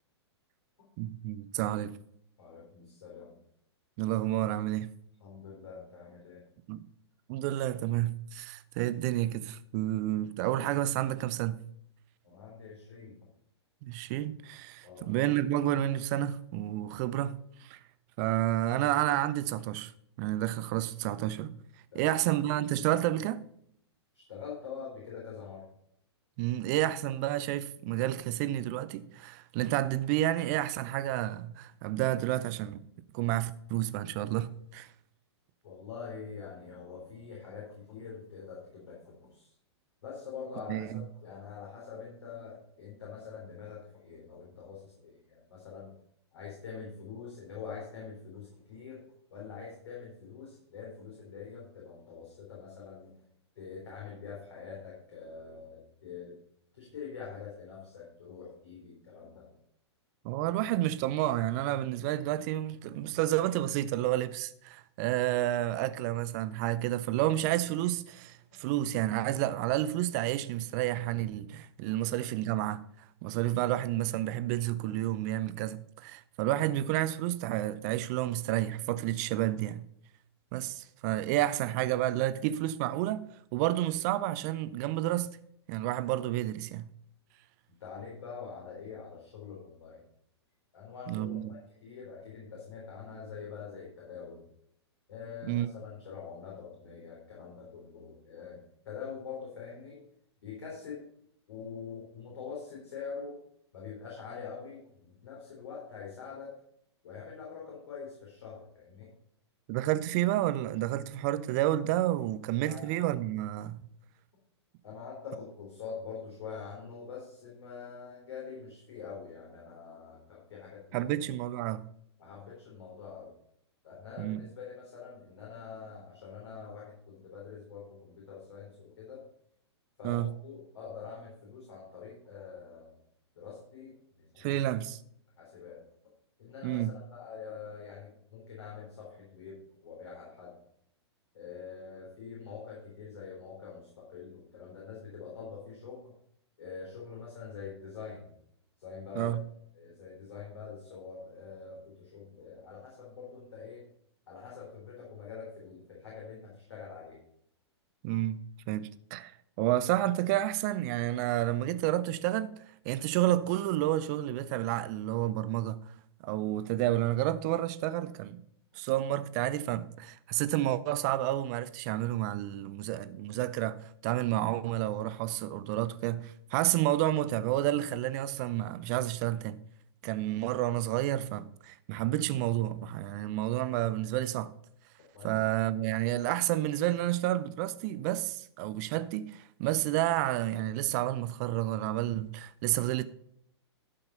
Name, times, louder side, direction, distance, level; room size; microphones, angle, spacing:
voice 1, 1.0-1.9 4.0-4.9 6.7-6.8 7.3-11.7 13.8-17.8 18.2-19.9 20.2-21.5 21.9-23.4 26.4-32.8 33.1-34.9 40.7-41.0 60.2-72.8 73.2-79.9 80.5-83.2 83.5-85.4 85.7-86.9 91.1-91.5 95.4-95.7 109.7-113.8 120.9-121.8 124.2-124.4 130.0-130.4 134.4-135.0 136.6-136.9 149.2-149.4 158.0-159.3 159.6-162.5 162.8-165.8 166.2-168.4 168.8-179.6 180.0-184.5 185.2-193.0, right 14 dB, 40° right, 0.6 m, -30 dB
voice 2, 2.4-3.4 5.2-6.4 12.2-13.2 14.8-15.1 21.9-22.1 24.1-25.7 35.6-39.5 40.0-45.9 46.3-49.0 49.3-53.1 53.6-56.3 56.7-59.6 80.6-80.7 81.1-81.2 87.8-90.1 90.7-94.5 95.1-100.0 100.4-101.0 101.5-103.4 103.7-106.5 107.0-109.1 112.6-113.0 114.8-121.1 122.2-123.3 123.8-129.2 130.0-133.0 133.4-133.9 134.2-134.6 135.4-135.8 136.4-139.6 139.8-140.5 141.3-146.1 146.6-148.3 148.8-149.4 149.7-153.9 154.3-157.2 185.1-185.4, left 6 dB, 60° left, 3.8 m, -45 dB
12.0 x 5.4 x 5.6 m
figure-of-eight pair, 110°, 15 cm